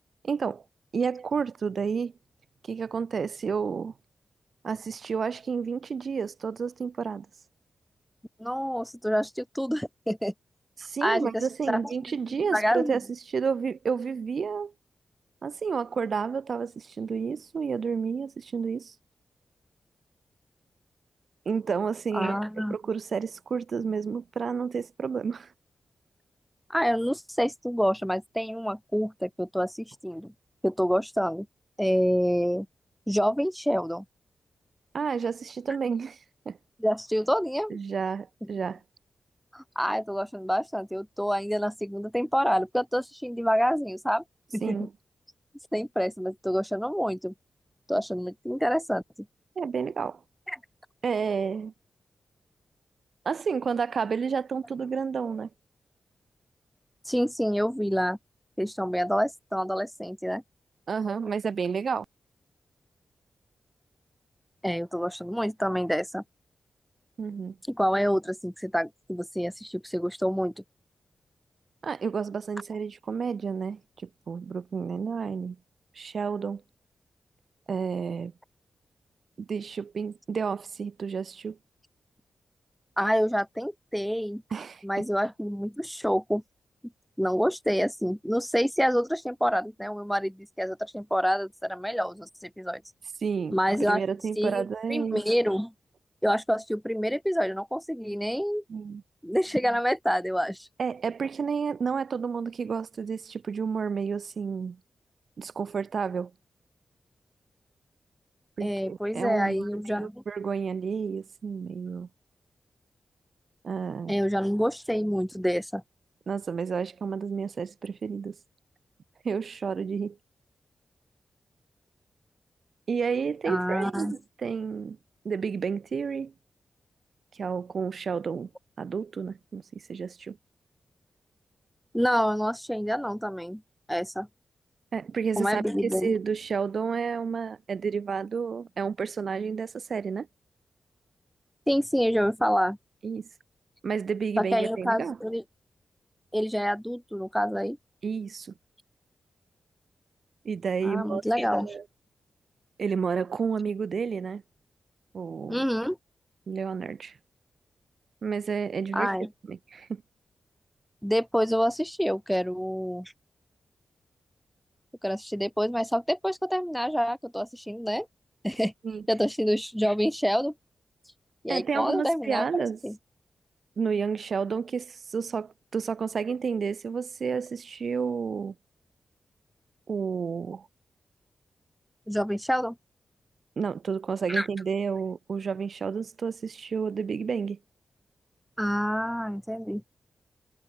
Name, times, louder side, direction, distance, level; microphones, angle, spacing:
voice 1, 0.2-0.6 0.9-2.1 2.7-3.9 4.6-7.3 10.8-14.7 15.4-18.9 21.5-25.5 34.9-36.2 36.5-36.6 37.7-38.8 44.6-44.9 49.6-50.2 51.0-51.7 53.2-55.5 60.9-62.1 67.2-67.6 71.8-73.8 74.3-75.6 75.9-76.6 77.7-78.3 79.4-81.6 84.5-84.8 93.2-95.2 98.7-99.0 100.8-104.8 105.4-106.3 108.6-109.7 110.0-112.1 113.6-114.2 116.3-118.4 119.2-120.2 122.9-125.0 125.2-126.3 127.3-128.5 128.8-130.4 134.9-140.3 143.0-143.3 143.8-145.2 148.0-148.5 150.4-151.2 151.6-151.8 152.8-154.4 155.1-155.6 156.5-157.2 158.2-159.1 159.5-160.0 168.8-169.0 171.5-172.8 173.8-178.5 179.9-180.7 183.6-187.6, right 6 dB, 65° right, 2.3 m, -30 dB
voice 2, 8.4-10.3 11.0-11.8 12.5-13.0 22.1-22.7 26.7-30.3 30.6-31.5 31.8-32.7 33.1-34.0 36.8-37.8 39.5-44.2 44.5-44.9 45.7-47.3 47.9-49.0 50.5-50.6 57.1-58.2 58.6-60.4 64.6-66.2 67.7-70.5 83.0-84.4 84.8-86.4 87.2-92.8 93.5-94.0 94.4-95.7 96.2-98.6 99.2-100.7 108.6-110.2 114.1-115.8 123.5-124.1 131.9-133.6 133.9-134.3 135.4-136.1 141.7-142.8 144.4-145.4 146.3-147.8 150.8-151.7 155.5-156.0 158.9-159.3 161.0-163.1 165.0-168.1 168.4-168.7 169.1-170.5 171.4-172.5 172.8-173.0 182.1-182.8 184.3-184.5 188.6-189.8, equal, ahead, 6.0 m, -27 dB
supercardioid pair, 45°, 0 cm